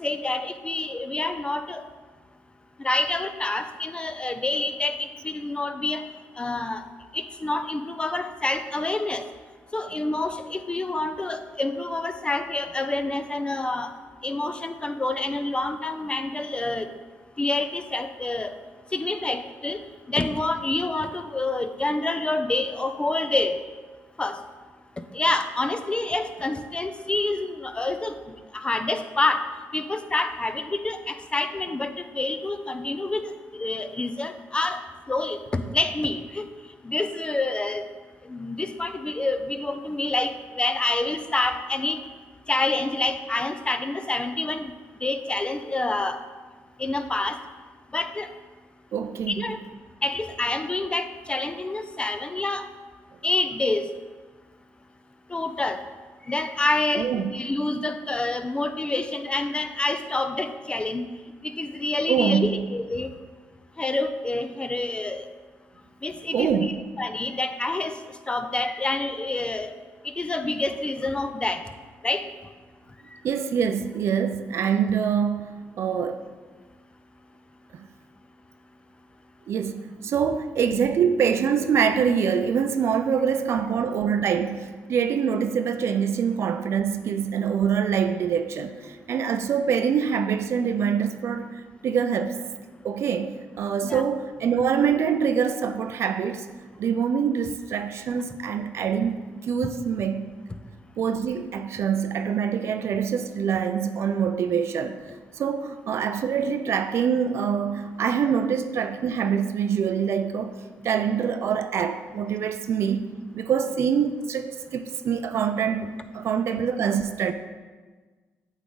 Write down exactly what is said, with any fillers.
say that if we we are not write our task in a, a daily, that it will not be a, uh, it's not improve our self awareness. So emotion, if we want to improve our self awareness and uh, emotion control and a long term mental uh, clarity self uh, significant, then what you want to uh, general your day or whole day first. Yeah, honestly, yes, consistency is, uh, is the hardest part. People start habit with the excitement, but they fail to continue with uh, result are slowly. Like me, this uh, this point be- uh, belong to me. Like when I will start any challenge, like I am starting the seventy-one day challenge uh, in the past, but Okay. in a, at least I am doing that challenge in the seven, yeah, eight days total. Then I Oh. lose the uh, motivation and then I stop that challenge. It is really, really Oh. uh, hero, uh, hero, means it is really Oh. funny that I have stopped that, and uh, it is the biggest reason of that, right? Yes, yes, yes. And uh, uh, yes, so exactly patience matter here. Even small progress compound over time, creating noticeable changes in confidence, skills, and overall life direction. And also pairing habits and reminders for trigger helps. Okay, uh, Yeah. so environmental triggers support habits, removing distractions and adding cues make positive actions automatic and reduces reliance on motivation. So, uh, absolutely tracking. Uh, I have noticed tracking habits visually, like a calendar or app, motivates me because seeing strict keeps me accountant accountable, consistent.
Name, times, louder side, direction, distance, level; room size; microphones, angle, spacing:
voice 1, 0.0-1.8 2.8-5.0 5.2-6.0 6.4-6.8 7.1-9.2 9.7-13.9 14.2-16.9 17.4-18.5 18.9-19.8 20.1-23.6 24.2-24.4 25.1-28.1 28.6-29.5 29.7-33.2 33.5-34.8 35.1-36.4 36.8-37.8 38.3-42.0 42.5-44.7 45.0-46.2 46.8-47.4 47.9-48.3 49.3-49.6 50.0-52.6 53.2-53.9 55.3-55.8 56.3-61.0 61.4-63.1 63.8-65.2 66.0-66.7 67.0-67.9 68.3-69.7 70.2-71.6 72.0-72.2 93.8-94.0, left 2 dB, 20° left, 0.5 m, -27 dB
voice 2, 48.9-49.5 57.0-57.3 62.1-62.7 66.3-66.8 73.2-76.2 77.7-77.9 79.5-92.4 92.8-96.5 96.8-100.3 101.0-105.0 105.4-110.5 110.8-113.1 113.3-115.9 116.1-117.3, right 7 dB, 60° right, 0.4 m, -25 dB
8.2 x 3.6 x 3.9 m
supercardioid pair, 70°, 5 cm